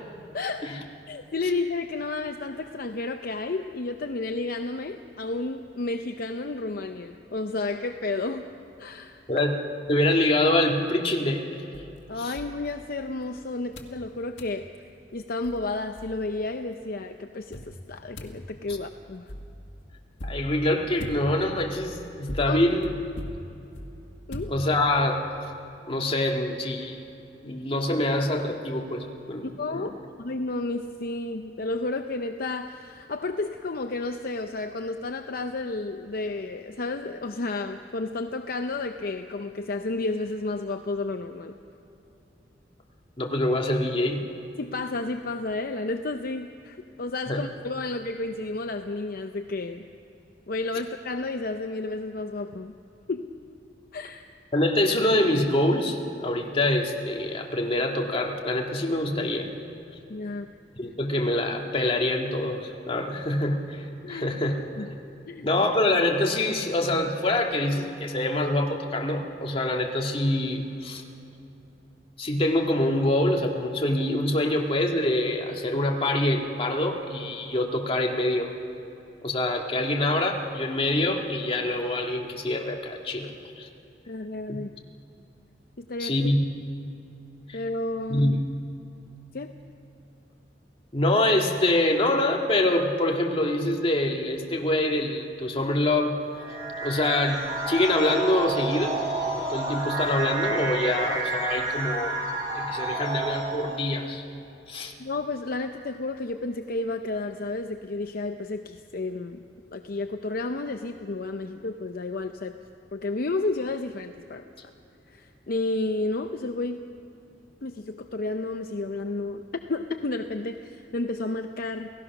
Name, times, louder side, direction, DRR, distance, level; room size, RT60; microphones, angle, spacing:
voice 1, 0.3-0.7 1.1-8.5 8.8-9.2 12.1-14.7 15.1-19.3 22.5-22.6 24.3-24.5 29.4-29.9 30.2-41.5 44.6-49.8 50.5-52.7 53.1-53.3 53.9-54.2 60.1-60.5 64.0-64.3 64.8-64.9 65.3-65.5 84.1-84.7 85.8-86.3 87.5-88.4 89.3-89.5 105.0-109.4 109.7-112.5 112.9-114.4 115.1-116.8 117.6-119.4 119.7-121.9, left 2 dB, 55° left, 6 dB, 0.7 m, -31 dB
voice 2, 9.9-11.6 12.2-12.3 20.2-22.9 24.5-25.2 25.9-27.0 27.4-29.9 43.2-44.2 47.3-47.4 54.5-59.5 60.8-64.6 65.4-71.0 72.2-78.5 79.2-83.7 84.5-84.6 86.0-86.5 87.5-87.6 88.1-88.5 90.9-96.1 96.8-99.0 99.2-102.2 102.6-104.2 104.7-104.9, left 1 dB, 30° left, 1 dB, 1.9 m, -25 dB
sound 1, 11.7-13.3 13.8-14.0 14.4-14.6 15.1-15.2 15.4-16.5 17.5-25.1, equal, 85° left, 1.8 m, -40 dB
sound 2, 96.4-104.0, right 2 dB, 20° right, 4.6 m, -30 dB
29.0 x 17.0 x 6.0 m, 2.9 s
head